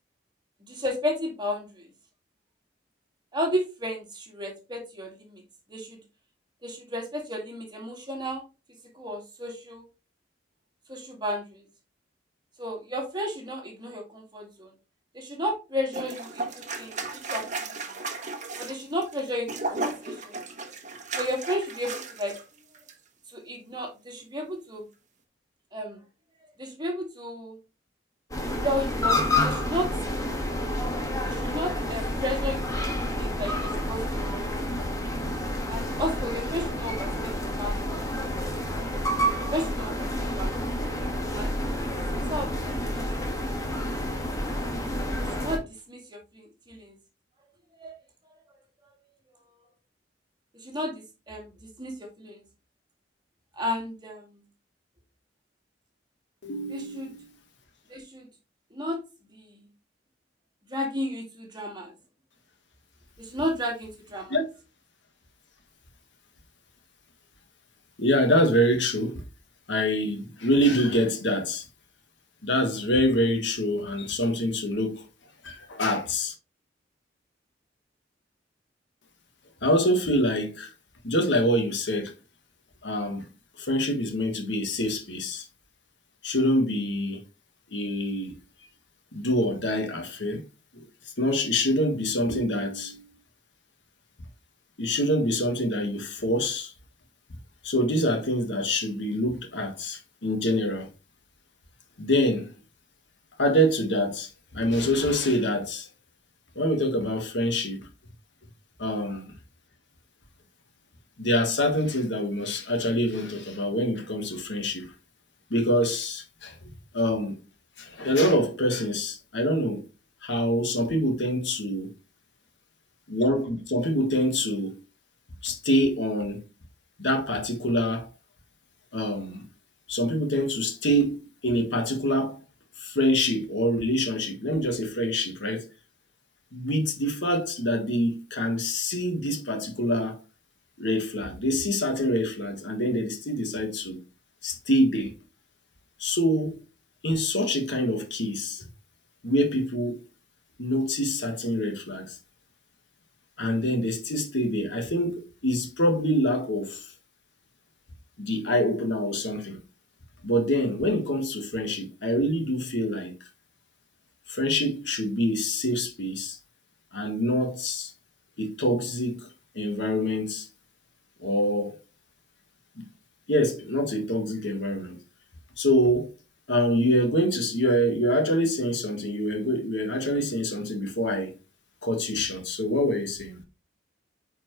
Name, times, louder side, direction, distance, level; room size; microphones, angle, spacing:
voice 1, 0.6-1.9 3.3-5.4 5.7-6.0 6.6-8.4 8.9-9.9 10.9-11.6 12.6-14.7 15.1-18.0 18.6-20.4 21.2-22.3 23.3-24.9 25.7-26.0 26.6-27.6 28.6-29.9 31.2-32.9 33.2-34.0 34.3-34.4 35.7-37.3 37.6-38.0 39.5-40.7 41.3-41.6 42.1-43.3 45.2-47.0 47.7-47.9 50.5-52.4 53.5-54.4 56.7-57.1 57.9-58.3 58.7-59.0 59.3-59.6 60.7-61.9 63.2-64.4, left 1 dB, 25° right, 2.1 m, -33 dB
sound 1, 15.9-22.4 22.7-22.9, right 3 dB, 45° right, 1.1 m, -35 dB
sound 2, 28.3-45.6, left 1 dB, 20° left, 1.4 m, -29 dB
voice 2, 56.4-57.3 64.3-64.4 68.0-69.2 69.7-71.6 72.4-75.0 75.4-76.3 79.6-80.7 81.0-82.1 82.8-83.2 83.6-85.4 86.2-87.2 87.7-88.4 89.1-90.4 90.7-90.8 91.2-93.0 94.8-96.7 97.6-100.9 102.0-102.5 103.4-105.9 106.5-107.8 108.8-109.3 111.2-114.9 115.5-116.6 116.9-117.4 117.8-119.8 120.2-121.9 123.1-124.7 125.4-126.4 127.0-128.1 128.9-129.4 129.9-132.4 132.8-135.6 136.5-140.2 140.8-144.0 144.4-145.1 146.0-146.6 147.0-148.6 149.2-150.0 150.6-152.2 153.4-156.9 158.2-159.6 160.2-163.1 164.3-166.4 166.9-167.9 168.4-169.3 169.5-170.5 171.2-171.8 173.3-175.0 175.6-176.1 176.5-181.3 181.8-183.4, equal, 75° left, 1.5 m, -25 dB
8.9 x 4.5 x 3.1 m
head